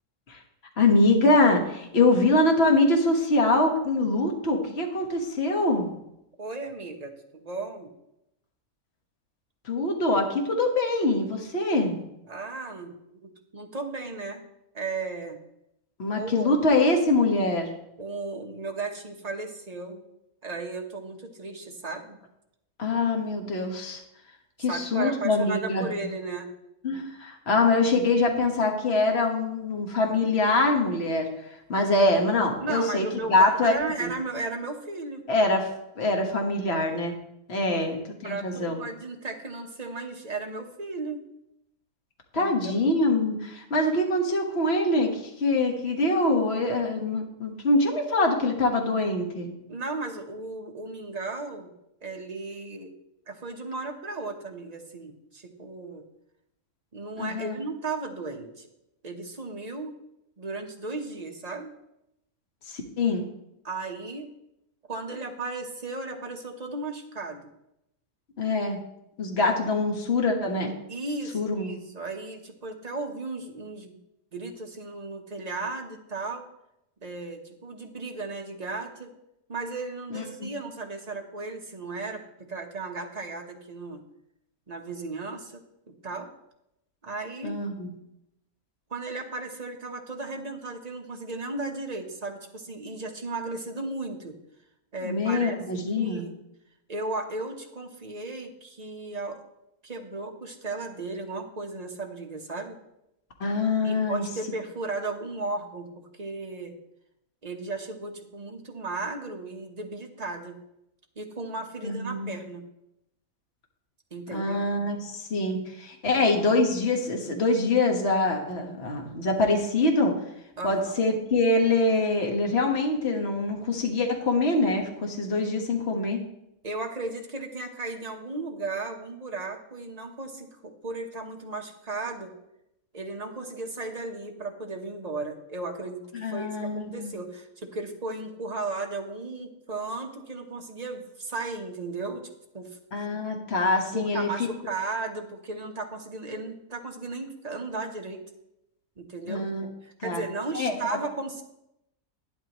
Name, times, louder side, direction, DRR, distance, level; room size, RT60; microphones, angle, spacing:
voice 1, 0.8-5.9 9.6-12.0 16.0-17.7 22.8-24.0 24.6-26.1 26.8-31.3 31.7-33.7 34.0-34.1 35.3-35.7 36.0-37.2 37.5-38.0 38.2-38.8 42.3-49.5 57.2-57.6 62.7-63.3 68.4-68.8 69.2-70.7 71.3-71.8 80.1-80.5 87.4-87.9 95.0-96.3 103.4-104.2 111.8-112.3 114.3-120.1 120.6-126.2 136.1-137.1 142.9-144.3 149.3-149.7 150.0-150.2 150.5-151.0, left 2 dB, 45° left, 2 dB, 1.6 m, -24 dB
voice 2, 6.4-7.9 12.3-12.9 13.2-14.4 14.7-15.4 16.1-16.6 18.0-20.0 20.4-22.2 24.6-26.5 32.6-35.2 37.6-38.0 38.2-41.2 42.3-42.8 49.7-51.7 52.0-52.9 53.3-56.0 56.9-58.7 59.0-59.9 60.4-61.7 63.6-64.3 64.9-67.4 70.9-74.0 74.3-76.4 77.0-79.1 79.5-82.2 82.5-84.0 84.7-86.3 87.0-87.6 88.9-94.4 94.9-95.6 95.9-96.3 96.9-99.4 99.8-102.8 103.8-105.9 106.1-106.8 107.4-110.6 111.2-112.6 114.1-114.6 120.6-121.0 126.6-132.3 132.9-142.8 143.9-148.2 149.0-149.5 149.8-151.4, right 3 dB, 30° right, 2 dB, 1.0 m, -35 dB
11.5 x 10.0 x 3.0 m, 0.83 s
omnidirectional pair, 1.5 m